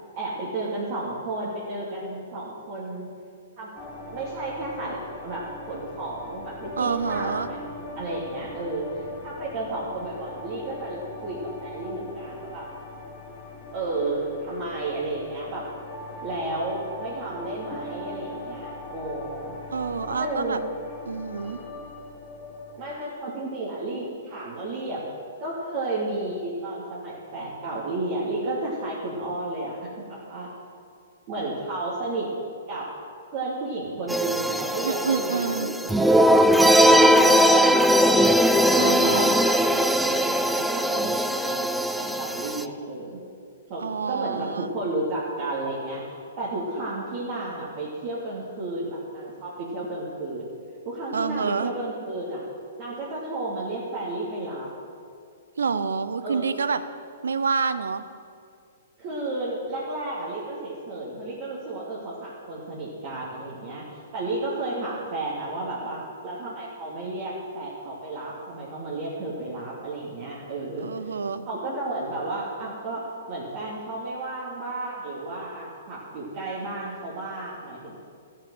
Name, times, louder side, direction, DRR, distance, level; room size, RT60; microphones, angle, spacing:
voice 1, 0.2-3.1 3.6-3.7 4.1-7.6 8.0-12.7 13.7-15.7 16.2-19.5 20.1-20.6 22.8-25.0 25.4-30.5 31.3-32.3 32.7-32.9 33.3-36.2 36.7-38.2 38.8-43.2 43.7-46.0 46.4-50.5 50.8-52.4 52.8-54.7 56.2-56.4 59.0-63.8 64.1-70.9 71.5-78.0, right 2 dB, 45° right, -7 dB, 2.8 m, -32 dB
sound 1, 3.8-22.9, left 2 dB, 20° left, 1.6 m, -40 dB
voice 2, 6.8-7.5 19.7-20.6 21.1-21.6 34.8-35.7 38.8-39.3 43.8-44.7 51.1-51.7 55.6-56.8 57.2-58.0 70.8-71.4, right 5 dB, 80° right, 12 dB, 0.7 m, -27 dB
sound 2, 34.1-42.6, equal, ahead, 0.4 m, -20 dB
13.5 x 7.5 x 7.8 m, 2.4 s
hypercardioid pair, 125°, 0 cm